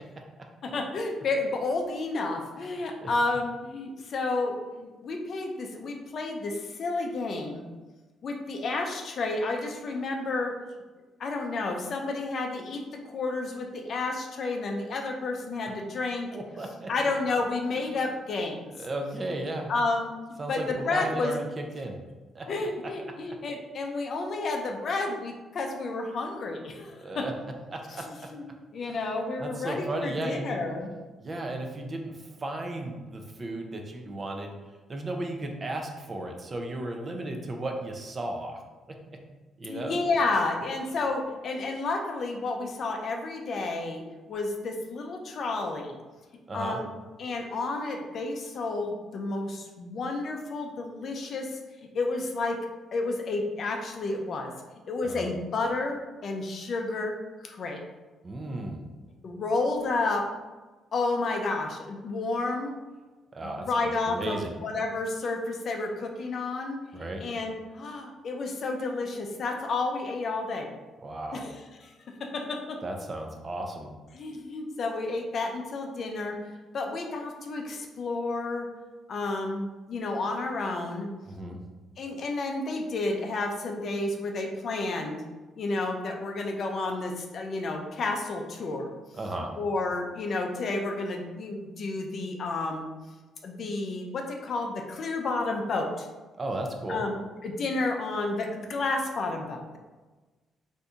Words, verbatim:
Very bold enough. Um, so we paid this we played this silly game with the ashtray. I just remember, I don't know, somebody had to eat the quarters with the ashtray, and then the other person had to drink. I don't know, we made up games. Okay, yeah. Um, Sounds but like the the bread was vocabulary kicked in. and, and we only had the bread because we were hungry. You know, we were That's so ready for funny, yeah, you could dinner. yeah, and if you didn't find the food that you wanted, there's no way you could ask for it, so you were limited to what you saw. You know? Yeah, and so and and luckily what we saw every day was this little trolley. Uh-huh. Um, and on it they sold the most wonderful, delicious. It was like it was a actually it was. It was Uh-huh. a butter and sugar crepe Mm. rolled up. Oh my gosh, warm Oh, that right sounds off of amazing. whatever surface they were cooking on. Right? And it was so delicious. That's all we ate all day. Wow. That sounds awesome. So we ate that until dinner, but we got to explore, um, you know, on our own. Mhm. And, and then they did have some days where they planned, you know, that we're going to go on this, uh, you know, castle tour, Uh-huh. or you know, today we're going to do the um, the what's it called, the clear bottom boat, Oh, that's cool. um, dinner on the glass bottom boat.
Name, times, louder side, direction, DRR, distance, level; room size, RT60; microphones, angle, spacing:
voice 1, 0.6-7.7 8.2-10.6 11.2-16.4 16.9-18.7 19.7-20.1 20.5-21.3 22.5-27.3 27.9-30.9 39.7-45.9 46.5-46.8 47.2-51.6 51.9-52.7 52.9-54.5 54.9-57.2 57.4-57.8 59.2-60.3 60.9-62.8 63.4-66.8 67.2-70.7 71.3-71.9 72.2-72.8 74.1-76.4 76.7-78.7 79.1-81.1 82.0-85.2 85.6-88.9 89.6-92.9 93.4-96.1 96.9-97.2 97.4-99.8, left 3 dB, 55° left, 3 dB, 0.5 m, -31 dB
voice 2, 16.3-16.9 18.7-19.7 20.4-22.0 22.3-22.5 27.0-27.3 27.7-28.0 28.9-29.0 29.4-30.6 31.2-32.1 32.4-34.5 34.9-38.6 39.6-40.0 46.5-46.8 55.0-55.3 58.2-58.8 63.3-63.6 64.1-64.5 66.9-67.2 71.0-71.4 72.8-73.9 81.3-81.6 89.1-89.5 96.4-97.0, right 1 dB, 35° right, 3 dB, 0.5 m, -34 dB
2.7 x 2.6 x 3.5 m, 1.2 s
cardioid pair, 90°, 0 cm